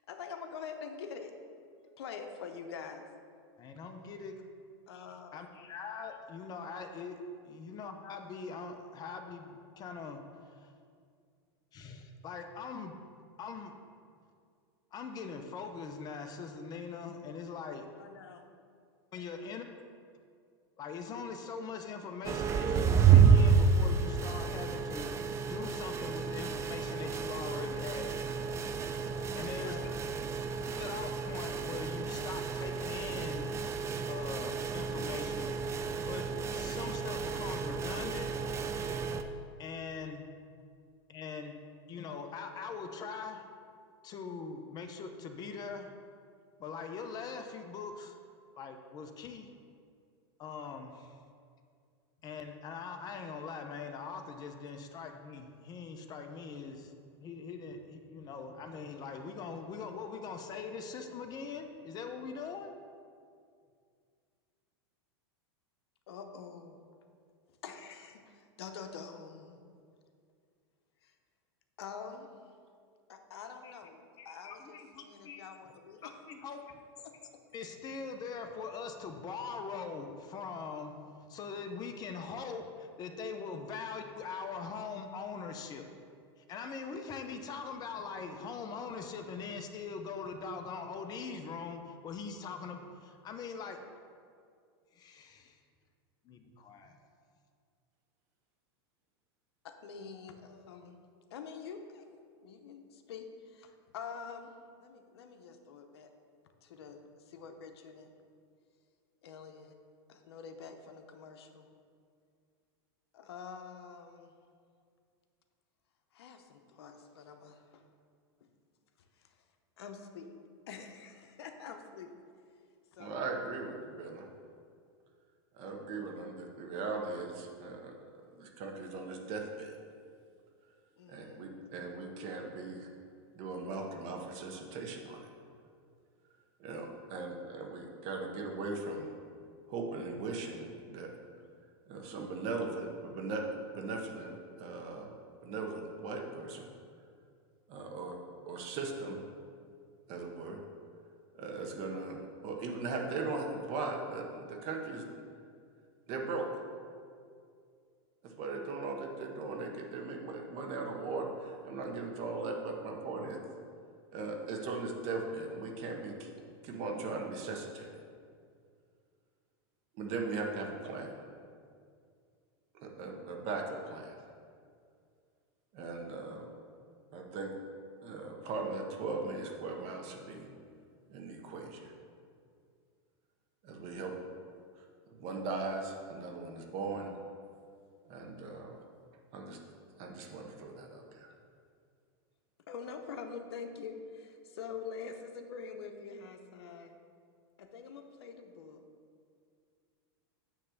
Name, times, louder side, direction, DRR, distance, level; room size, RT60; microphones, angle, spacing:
voice 1, 0.1-1.3 2.0-3.0 4.9-5.5 18.0-18.5 19.2-19.5 29.3-29.9 66.1-66.8 67.6-69.6 71.8-72.3 73.1-76.1 77.0-77.1 99.6-101.0 101.3-104.5 104.8-106.1 106.6-108.1 109.2-109.7 110.1-111.7 113.1-114.3 116.1-117.8 119.8-120.3 120.7-122.1 122.9-123.2 131.0-131.5 192.7-197.0 197.6-198.8, left 6 dB, 80° left, 6 dB, 0.8 m, -46 dB
voice 2, 3.6-4.4 5.3-7.2 7.5-10.2 10.6-10.7 11.7-12.9 13.4-13.7 14.9-17.9 19.1-19.7 20.8-25.1 25.4-28.3 29.1-29.9 30.8-33.5 34.1-35.6 36.0-36.3 36.5-38.3 39.6-40.3 41.1-41.5 41.9-43.4 44.0-45.9 46.6-48.2 48.6-49.5 50.4-51.1 52.2-56.9 57.2-62.7 73.6-73.7 74.2-75.5 76.0-76.8 77.5-85.9 86.5-93.8 94.9-95.6 96.2-97.0, left 5 dB, 30° left, 6 dB, 0.7 m, -42 dB
sound 1, 22.2-39.2, right 6 dB, 20° right, 0.4 m, -30 dB
voice 3, 123.0-124.3 125.5-127.9 128.3-129.8 131.1-132.9 133.3-135.3 136.6-139.1 139.7-141.1 141.9-143.4 143.7-144.3 144.6-145.1 145.4-146.7 147.7-148.2 148.5-149.2 150.1-150.6 151.3-155.0 156.1-156.4 158.2-163.4 164.1-166.3 166.6-167.9 170.0-171.1 172.7-174.2 175.7-176.5 177.1-177.5 178.0-180.5 181.1-181.9 183.6-184.1 185.1-187.1 188.0-188.8 189.3-189.6 190.0-191.3, right 3 dB, 50° right, 2 dB, 1.3 m, -39 dB
9.3 x 3.3 x 6.5 m, 2.2 s
supercardioid pair, 125°, 13 cm